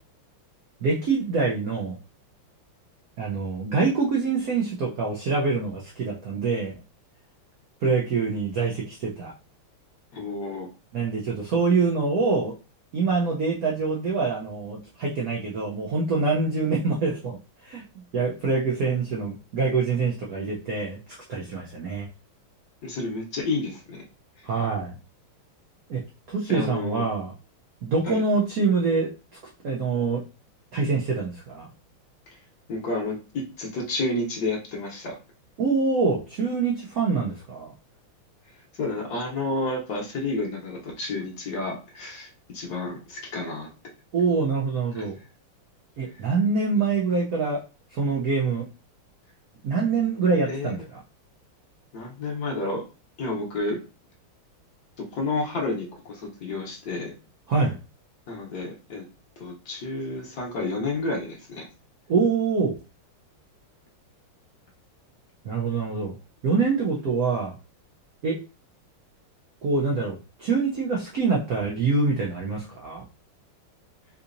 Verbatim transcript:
歴代の、あの外国人選手とかを調べるのが好きだったんで、プロ野球に在籍してた。おなんでちょっとそういうのを今のデータ上ではあの入ってないけど、もう本当何十年前のやプロ野球選手の外国人選手とか入れて作ったりしましたね。ーそれめっちゃいいですね。はい。え、トシあさんの、はどこはい。のチームで作っ、あの対戦してたんですか？僕はあの、いずっと中日でやってました。おお、中日ファンなんですか？そうだな、あの、やっぱセリーグの中だと中日が一番好きかなって。おお、なるほど、なるほはい。ど。え、何年前ぐらいからそのゲーム、何年ぐらいやってたんですえか？ー、何年前だろう。今僕、とこの春にここ卒業して、はい。なので、えっと、中さんからよねんぐらいですね。おお、なるほど、なるほど。よねんってことは、え、こう、なんだろう、中日が好きになった理由みたいなのありますか？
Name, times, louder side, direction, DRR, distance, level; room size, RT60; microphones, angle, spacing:
voice 1, 0.8-2.0 3.2-6.8 7.8-9.3 10.9-12.5 12.9-17.4 17.6-21.0 21.3-22.1 24.4-25.0 25.9-26.0 26.3-27.3 27.8-29.1 29.6-30.2 30.7-31.7 35.6-37.7 44.1-45.2 46.0-47.6 47.9-48.7 49.6-51.0 57.5-57.8 62.1-62.7 65.4-66.2 66.4-67.5 68.2-68.4 69.6-73.0, right 4 dB, 90° right, -2 dB, 0.8 m, -25 dB
voice 2, 10.1-10.7 22.8-24.0 26.5-27.0 28.1-28.2 32.7-35.1 38.8-43.7 44.9-45.1 50.5-50.8 51.9-52.8 53.2-53.8 55.0-57.1 58.3-59.0 59.4-61.7, left 2 dB, 60° left, -1 dB, 1.2 m, -30 dB
4.0 x 2.7 x 2.5 m, 0.33 s
omnidirectional pair, 2.3 m